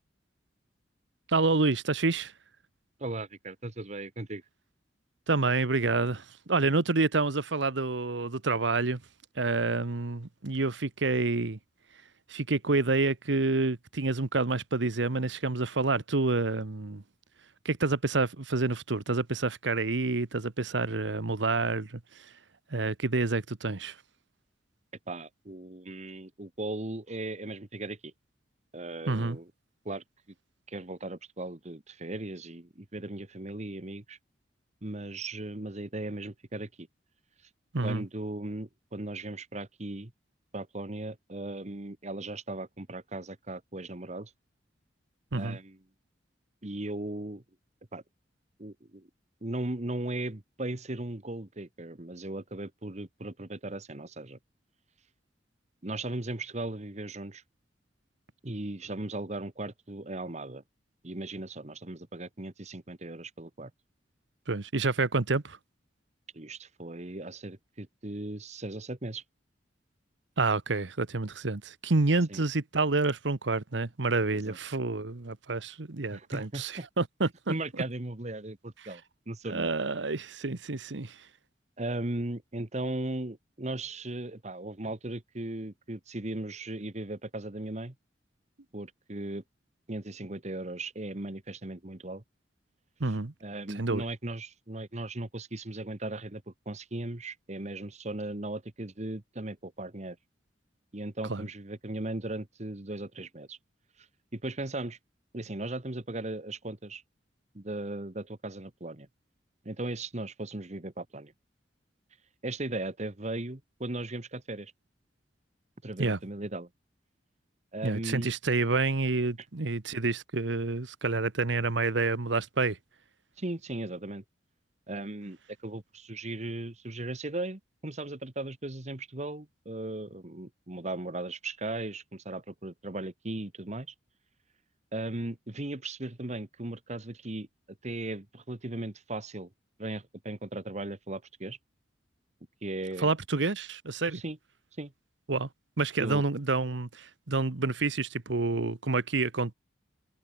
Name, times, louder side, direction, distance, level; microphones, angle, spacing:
voice 1, 1.3-2.3 5.3-9.0 9.4-11.6 12.3-17.0 17.6-22.2 22.7-24.0 29.1-29.4 37.7-38.0 45.3-45.6 64.5-65.6 70.4-77.5 79.5-81.2 93.0-93.3 93.7-94.0 101.3-101.5 116.0-116.2 117.8-122.8 143.0-144.2 145.3-145.5 145.8-149.5, right 3 dB, 80° right, 1.1 m, -28 dB
voice 2, 3.0-4.4 25.1-28.1 28.7-29.5 29.8-30.0 30.7-34.2 34.8-36.9 37.8-40.1 40.5-44.3 45.3-45.8 46.6-47.4 47.9-48.0 48.6-49.1 49.4-54.4 55.8-57.4 58.4-60.6 61.0-63.7 66.3-69.2 72.3-72.4 74.3-74.6 76.1-76.9 77.5-79.8 81.8-87.9 88.7-89.4 89.9-92.2 93.4-100.2 100.9-103.6 104.3-105.0 105.3-107.0 107.5-109.1 109.6-111.3 112.4-114.7 115.8-116.7 117.7-118.3 123.4-124.2 124.9-133.9 134.9-137.5 137.8-139.5 139.8-141.6 142.6-143.1 144.1-144.4 144.8-144.9 146.0-146.2, right 2 dB, 40° right, 1.5 m, -37 dB
head